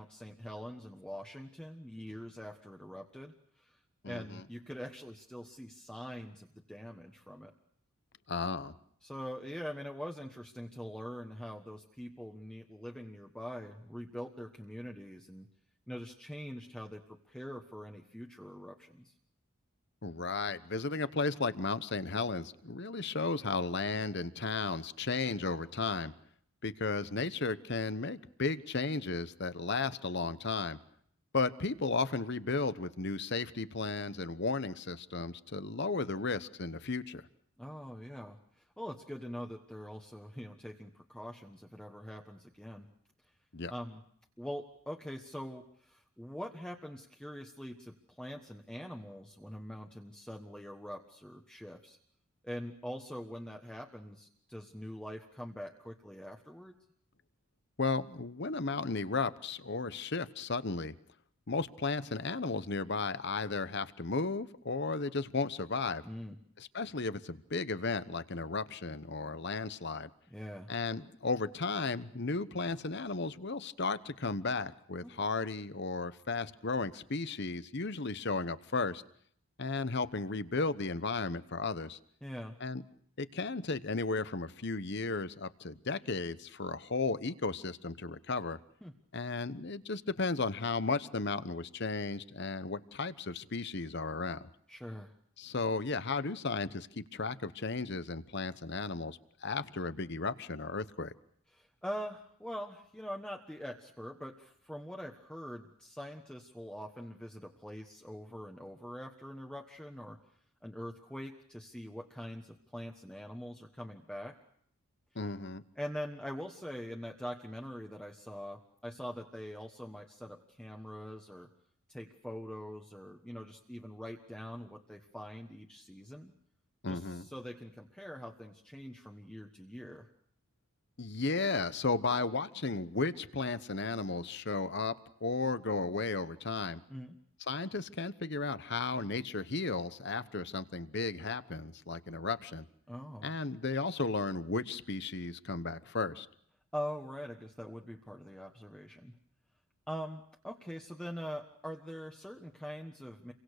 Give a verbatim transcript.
Saint Helens in Washington years after it erupted. And mm-hmm. you could actually still see signs of the damage from it. Oh. So, yeah, I mean, it was interesting to learn how those people ne- living nearby rebuilt their communities and, you know, just changed how they prepare for any future eruptions. Right. Visiting a place like Mount Saint Helens really shows how land and towns change over time, because nature can make big changes that last a long time. But people often rebuild with new safety plans and warning systems to lower the risks in the future. Oh, yeah. Well, it's good to know that they're also, you know, taking precautions if it ever happens again. Yeah. Um, well, okay, so what happens, curiously, to plants and animals when a mountain suddenly erupts or shifts? And also, when that happens, does new life come back quickly afterwards? Well, when a mountain erupts or shifts suddenly, most plants and animals nearby either have to move or they just won't survive, Mm. especially if it's a big event like an eruption or a landslide. Yeah. And over time, new plants and animals will start to come back with hardy or fast growing species usually showing up first and helping rebuild the environment for others. Yeah. And it can take anywhere from a few years up to decades for a whole ecosystem to recover. Hmm. And it just depends on how much the mountain was changed and what types of species are around. Sure. So, yeah, how do scientists keep track of changes in plants and animals after a big eruption or earthquake? Uh, well, you know, I'm not the expert, but from what I've heard, scientists will often visit a place over and over after an eruption or an earthquake to see what kinds of plants and animals are coming back. Mm-hmm. And then I will say, in that documentary that I saw, I saw that they also might set up cameras or take photos or, you know, just even write down what they find each season, just Mm-hmm. so they can compare how things change from year to year. Yeah, so by watching which plants and animals show up or go away over time, Mhm. scientists can figure out how nature heals after something big happens, like an eruption. Oh. And they also learn which species come back first. Oh, right. I guess that would be part of the observation. Um, okay, so then uh, are there certain kinds of maybe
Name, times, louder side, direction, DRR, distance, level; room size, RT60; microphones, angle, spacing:
voice 1, 0.0-3.8 4.1-7.5 9.0-15.5 15.9-19.1 37.6-42.9 43.7-44.0 44.4-52.0 52.4-56.7 66.0-66.4 70.3-70.7 75.0-75.2 82.2-82.6 88.8-88.9 94.7-95.1 101.5-110.2 110.6-114.3 115.8-121.5 121.9-126.3 126.9-130.1 136.9-137.2 142.9-143.3 146.7-149.2 149.9-153.3, equal, 5° left, 1 dB, 1.3 m, -44 dB
voice 2, 4.0-4.4 8.3-8.7 20.0-26.1 26.6-30.8 31.3-37.3 43.5-43.7 57.8-61.0 61.5-66.0 66.6-70.1 70.7-79.0 79.6-82.0 82.6-82.8 83.2-88.6 89.1-94.5 95.4-101.1 115.1-115.6 126.8-127.3 131.0-134.9 135.2-136.8 137.4-142.7 143.2-146.3, left 3 dB, 50° left, 14 dB, 1.0 m, -34 dB
29.5 x 24.0 x 6.6 m, 0.66 s
head